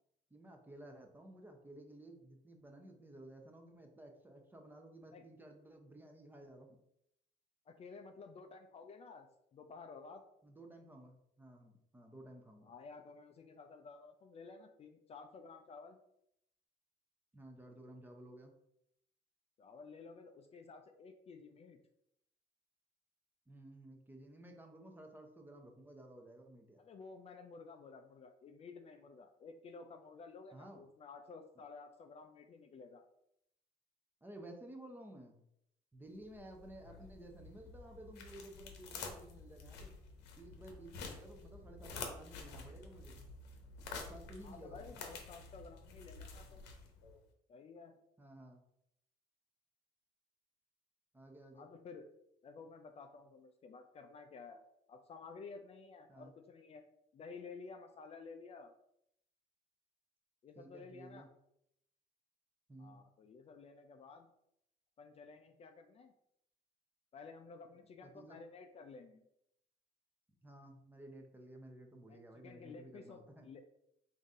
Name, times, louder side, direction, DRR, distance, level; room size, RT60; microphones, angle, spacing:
voice 1, 0.3-6.8 10.4-12.7 17.3-18.5 23.5-26.8 30.5-30.8 34.2-35.4 35.9-40.0 40.4-43.3 43.9-45.0 48.2-48.6 51.1-51.7 56.1-56.3 60.6-61.3 62.7-63.0 68.0-68.4 70.4-73.5, right 1 dB, 10° right, 3 dB, 0.6 m, -54 dB
voice 2, 7.7-10.2 12.6-16.0 19.6-21.8 26.8-33.0 44.4-46.6 47.5-48.0 51.5-52.1 52.4-54.6 54.9-56.8 57.1-58.7 60.4-61.3 62.8-64.3 65.0-66.1 67.1-69.2 72.1-73.6, left 4 dB, 35° left, 5 dB, 0.4 m, -53 dB
sound 1, 36.1-47.2, left 4 dB, 90° left, 0.8 m, -50 dB
3.8 x 2.7 x 3.6 m, 0.77 s
cardioid pair, 110°, 17 cm